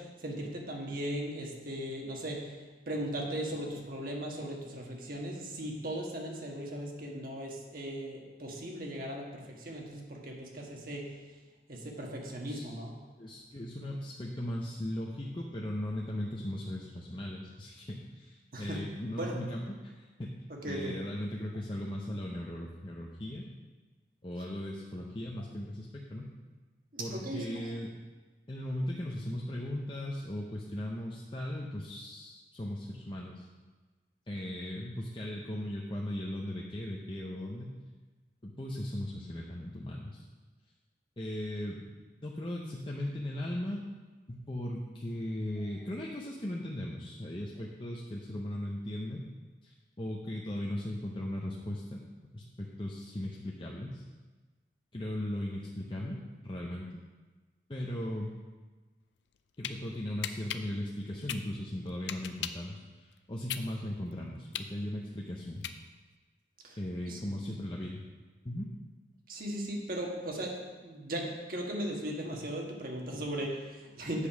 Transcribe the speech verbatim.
sentirte también, este, no sé, preguntarte sobre tus problemas, sobre tus reflexiones. Si todo está en el cerebro y sabes que no es eh, posible llegar a la perfección, entonces ¿por qué buscas ese, ese perfeccionismo, no? Es, es un aspecto más lógico, pero no netamente somos seres racionales, así que eh, no bueno, es mi campo. Okay. Eh, realmente creo que es algo más a la neuro, neurología o algo de psicología más que en ese aspecto, ¿no? Porque okay. en el momento que nos hacemos preguntas o cuestionamos tal, pues somos seres humanos. Eh, buscar el cómo y el cuándo y el dónde de qué, de qué o dónde, pues sí somos absolutamente humanos. Eh, no creo exactamente en el alma, porque creo que hay cosas que no entendemos. Hay aspectos que el ser humano no entiende o que todavía no se ha encontrado una respuesta. Aspectos inexplicables. Creo en lo inexplicable, realmente. Pero creo que todo tiene un cierto nivel de explicación, incluso si todavía no la encontramos. O si jamás la encontramos, porque hay una explicación. Eh, como siempre en la vida. Uh-huh. Sí, sí, sí, pero, o sea, ya creo que me desvié demasiado de tu pregunta sobre la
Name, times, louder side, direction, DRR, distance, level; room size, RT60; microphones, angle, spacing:
voice 1, 0.0-2.5 2.9-11.0 11.7-13.0 18.5-18.8 19.2-19.4 20.5-21.0 24.4-24.5 26.9-27.7 66.6-66.8 67.1-67.2 69.3-70.5 70.8-74.3, right 1 dB, 50° right, 0 dB, 1.5 m, -38 dB
voice 2, 12.5-12.8 13.2-19.7 20.0-20.3 20.6-23.5 24.2-26.3 27.0-27.9 28.5-33.5 34.3-37.7 38.4-40.2 41.2-41.9 42.2-43.8 44.3-49.2 49.6-52.0 52.3-54.0 54.9-56.2 56.4-57.0 57.7-58.4 59.6-65.6 66.8-68.0 68.4-68.7, left 1 dB, 25° left, -2 dB, 0.7 m, -38 dB
sound 1, 59.2-59.8 60.2-62.7 63.1-66.2, left 10 dB, 75° left, 0.5 m, -39 dB
8.3 x 5.3 x 6.0 m, 1.3 s
head